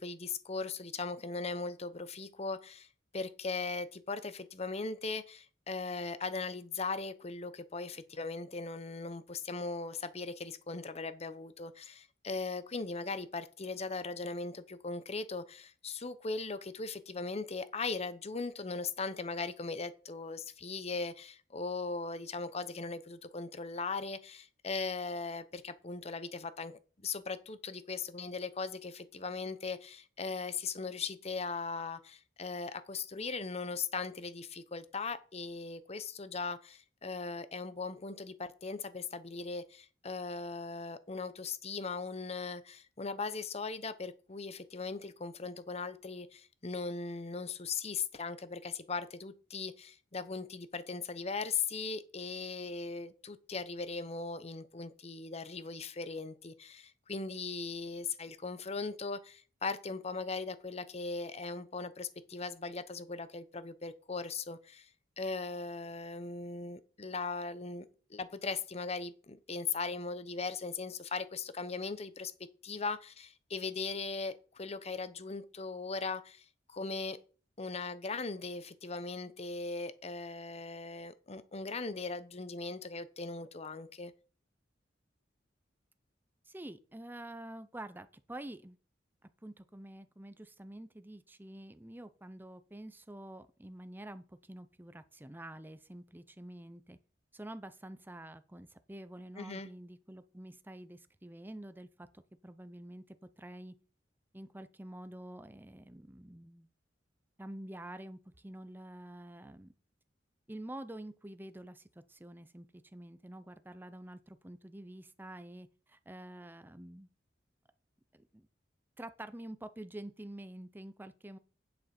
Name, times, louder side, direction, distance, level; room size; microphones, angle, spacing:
voice 1, 0.0-2.9 3.1-64.9 65.2-72.3 72.6-77.2 77.6-84.1 99.4-99.7, left 4 dB, 35° left, 0.9 m, -39 dB
voice 2, 86.5-88.8 89.4-97.0 97.3-103.7 104.3-106.7 107.4-109.7 110.5-117.1 118.1-118.5 119.0-121.4, right 1 dB, 10° right, 0.7 m, -48 dB
9.1 x 7.9 x 4.4 m
head